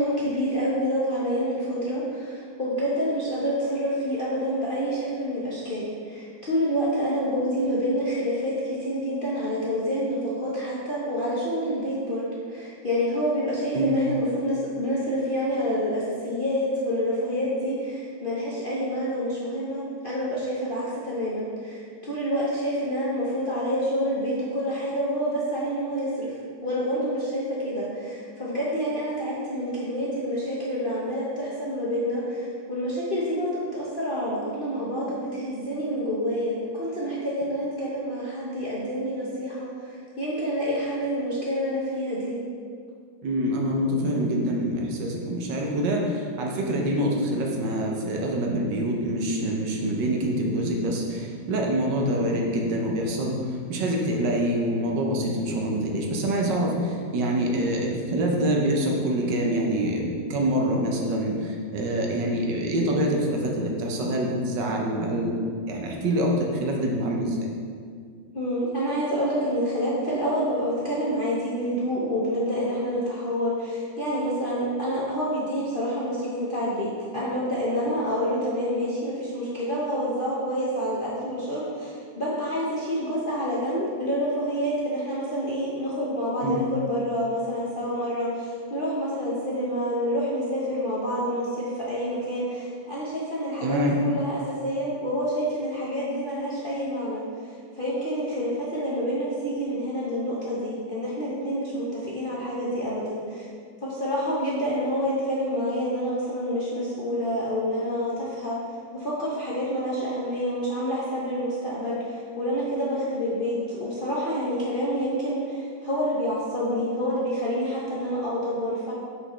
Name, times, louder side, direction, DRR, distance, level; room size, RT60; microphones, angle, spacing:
voice 1, 0.0-26.4 26.6-42.4 68.3-103.5 103.8-108.6 108.9-118.9, equal, 50° left, -8 dB, 0.6 m, -28 dB
voice 2, 43.2-53.4 53.7-65.4 65.7-67.4 86.4-86.6 93.6-94.0, right 1 dB, 75° right, 0 dB, 1.5 m, -25 dB
6.0 x 5.7 x 3.0 m, 2.1 s
omnidirectional pair, 2.0 m